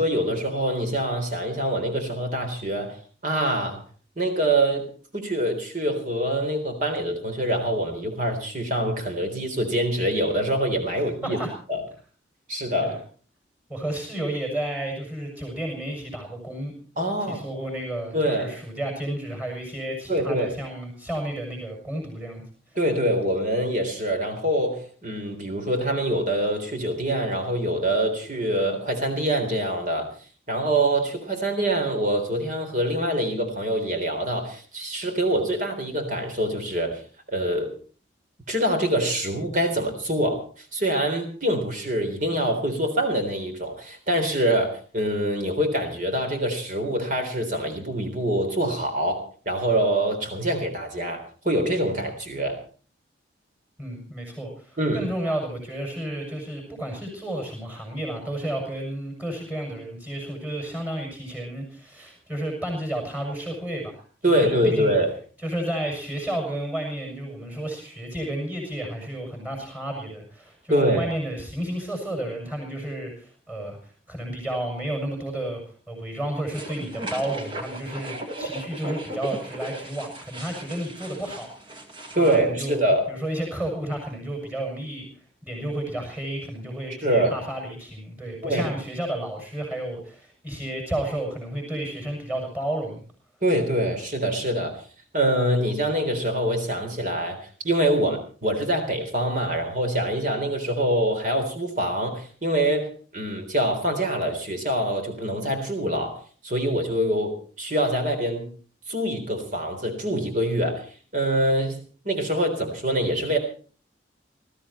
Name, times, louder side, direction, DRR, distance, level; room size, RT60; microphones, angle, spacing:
voice 1, 0.0-3.0 3.2-3.8 4.2-4.9 5.1-11.4 11.7-11.8 12.5-13.0 17.0-17.4 18.1-18.5 20.1-20.5 22.7-30.1 30.5-37.0 37.3-37.7 38.5-52.6 54.8-55.1 64.2-65.1 70.7-71.1 82.1-83.0 87.0-87.4 88.4-88.7 93.4-94.8 95.1-97.4 97.6-106.2 106.4-108.5 108.9-113.4, right 1 dB, 40° right, 5 dB, 3.7 m, -25 dB
voice 2, 13.7-16.8 17.3-22.4 53.8-64.0 64.3-64.9 65.4-75.6 75.9-81.8 82.1-85.1 85.4-93.0, right 1 dB, 10° right, 1 dB, 6.7 m, -32 dB
sound 1, 76.5-82.4, right 1 dB, 25° right, 2.0 m, -36 dB
20.0 x 14.0 x 4.4 m, 0.40 s
head